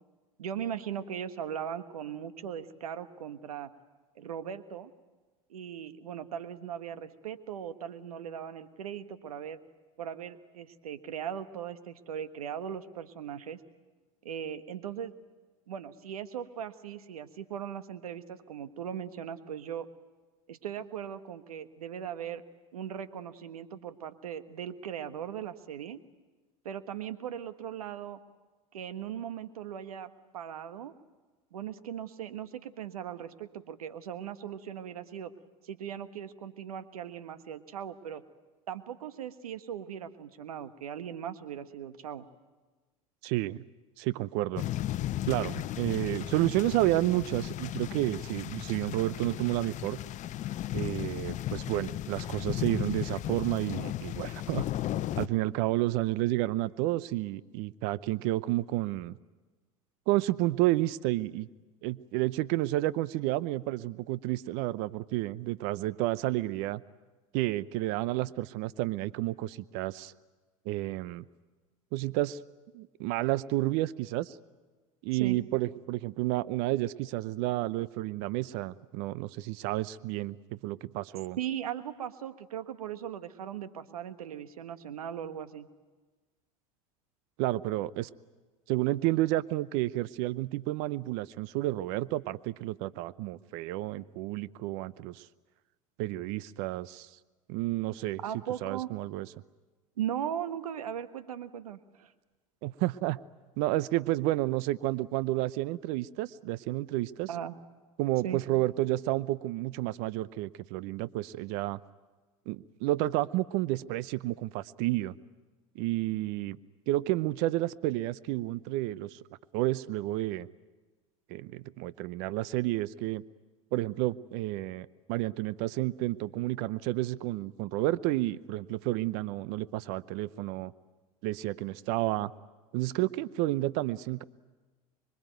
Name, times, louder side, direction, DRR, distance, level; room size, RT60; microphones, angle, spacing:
voice 1, 0.4-3.7 4.1-4.9 5.5-9.6 10.0-13.6 14.2-15.1 15.7-19.9 20.5-26.0 26.6-28.2 28.7-30.9 31.5-35.3 35.6-38.2 38.7-42.3 75.2-75.4 81.4-85.7 98.2-98.9 100.0-102.1 107.3-107.5 108.2-108.4, right 9 dB, 90° right, 11 dB, 1.5 m, -38 dB
voice 2, 43.2-43.6 44.0-44.6 45.3-50.0 50.7-54.7 55.2-59.2 60.1-61.5 61.8-66.8 67.3-70.1 70.7-71.2 71.9-72.4 72.7-74.4 75.0-81.4 87.4-88.1 88.7-95.3 96.0-97.1 97.5-98.2 98.6-99.3 102.6-103.2 103.6-107.3 108.0-111.8 112.5-115.1 115.7-116.6 116.9-119.2 119.5-120.5 121.3-123.2 123.7-130.7 131.2-132.3 132.7-134.2, right 17 dB, 60° right, 18 dB, 0.8 m, -30 dB
sound 1, 44.6-55.3, left 13 dB, 45° left, 1.0 m, -35 dB
25.5 x 22.5 x 9.3 m, 1.3 s
hypercardioid pair, 95°, 18 cm